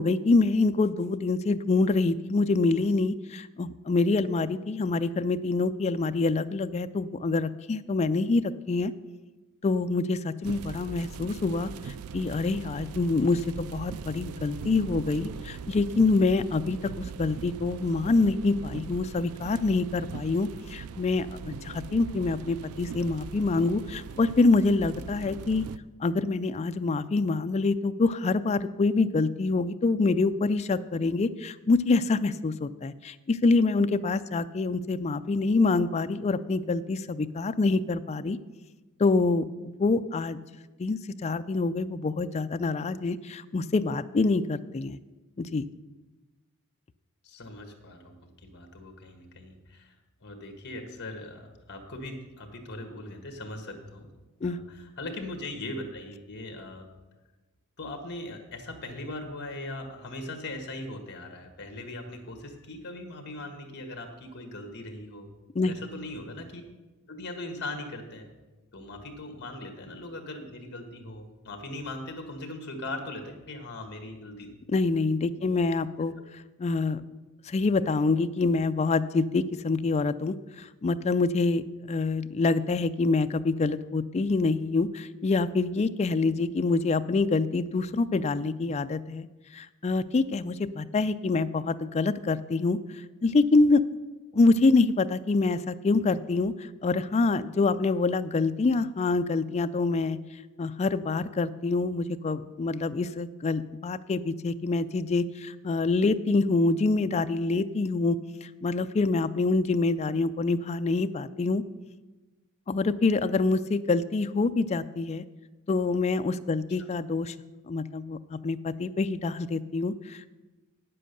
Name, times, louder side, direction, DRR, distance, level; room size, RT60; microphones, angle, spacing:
voice 1, 0.0-8.9 9.6-11.7 12.1-25.7 26.0-38.4 39.0-40.4 40.8-45.0 45.4-45.6 54.4-54.6 65.6-65.7 74.7-76.1 76.6-77.0 77.5-81.6 81.9-89.3 89.5-92.8 93.2-93.8 94.3-96.5 96.8-100.2 100.6-111.6 112.7-115.2 115.7-117.3 117.7-120.3, left 3 dB, 30° left, 11 dB, 0.3 m, -26 dB
Inside Car - Raining Outside, 10.4-25.8, right 6 dB, 80° right, 0.4 m, -41 dB
voice 2, 47.2-50.0 50.2-54.1 54.4-56.9 57.8-65.3 65.7-66.6 67.1-68.3 68.7-74.5 75.4-75.6 116.8-116.9, left 2 dB, 50° left, 5 dB, 1.5 m, -40 dB
9.0 x 7.7 x 6.6 m, 1.2 s
head